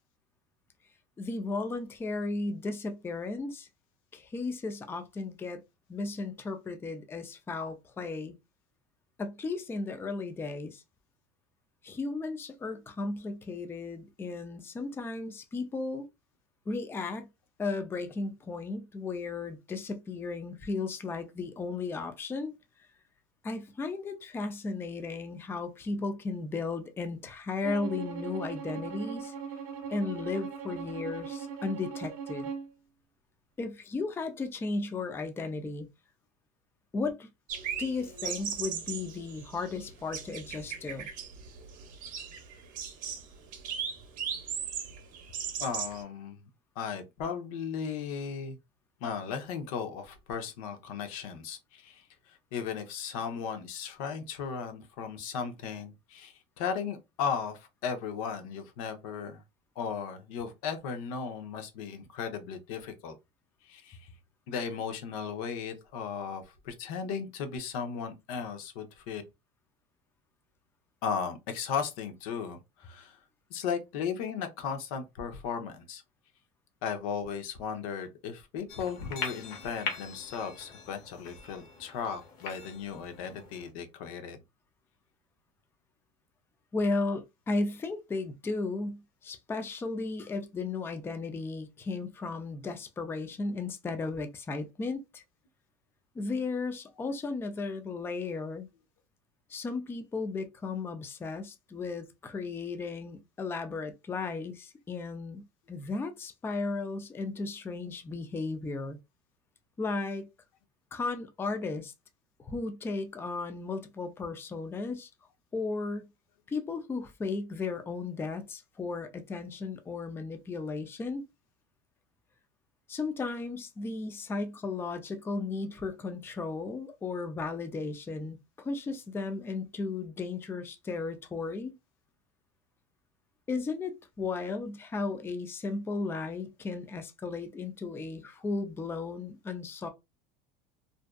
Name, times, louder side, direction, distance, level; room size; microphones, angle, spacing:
voice 1, 1.2-3.7 4.1-5.6 5.9-8.3 9.2-10.8 11.8-16.1 16.7-17.3 17.6-22.6 23.4-29.3 29.9-32.5 33.6-35.9 36.9-37.3 37.8-41.1 86.7-95.2 96.2-98.7 99.5-109.0 109.8-110.3 110.9-111.9 112.4-115.1 115.5-116.1 116.5-121.2 122.9-131.7 133.5-139.9, left 3 dB, 15° left, 0.4 m, -35 dB
Bowed string instrument, 27.6-32.7, right 6 dB, 80° right, 0.5 m, -39 dB
sound 1, 37.5-46.0, right 7 dB, 50° right, 0.7 m, -38 dB
voice 2, 45.6-46.4 46.8-48.6 49.0-59.4 59.8-63.2 63.6-64.1 64.5-69.2 71.0-73.2 73.5-76.0 76.8-84.4, left 6 dB, 80° left, 0.7 m, -36 dB
sound 2, 78.7-83.7, left 5 dB, 55° left, 0.9 m, -41 dB
2.5 x 2.3 x 2.2 m
supercardioid pair, 120°, 18 cm